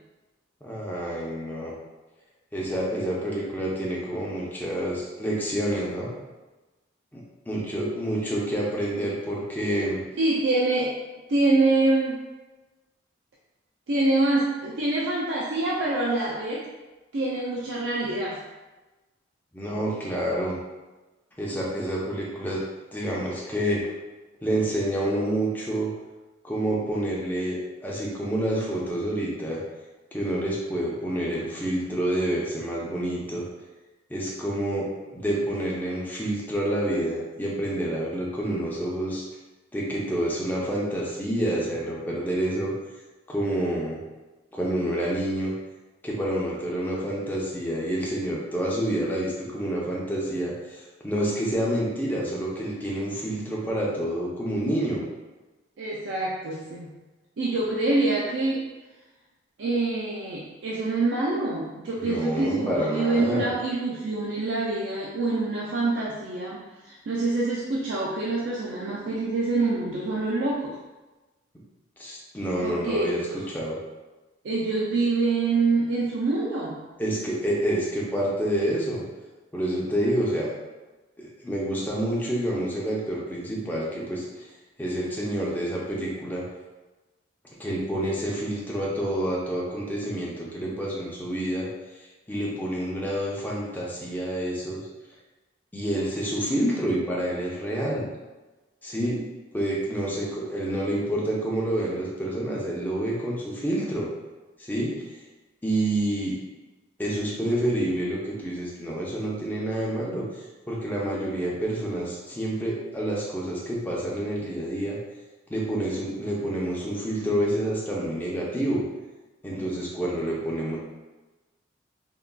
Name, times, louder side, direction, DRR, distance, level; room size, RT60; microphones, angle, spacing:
voice 1, 0.6-1.7 2.5-6.1 7.1-7.2 7.5-10.0 19.5-20.6 21.4-22.6 22.9-23.9 24.4-25.9 26.4-29.6 30.1-33.4 34.1-39.2 39.7-42.7 43.3-44.0 44.5-45.5 46.0-55.0 62.0-63.5 72.0-73.2 73.5-73.8 77.0-79.0 79.5-80.5 81.2-84.2 84.8-86.4 87.6-91.7 92.3-94.8 95.7-98.1 98.8-99.2 99.5-104.1 104.6-104.9 105.6-106.4 107.0-115.0 115.5-118.8 119.4-120.8, right 1 dB, 10° left, -5 dB, 0.5 m, -28 dB
voice 2, 10.2-10.9 11.3-12.2 13.9-16.7 17.1-18.4 55.8-56.9 57.4-58.7 59.6-70.8 72.6-73.5 74.4-76.8, right 2 dB, 70° right, -5 dB, 0.4 m, -25 dB
3.7 x 2.3 x 2.2 m, 1.2 s
head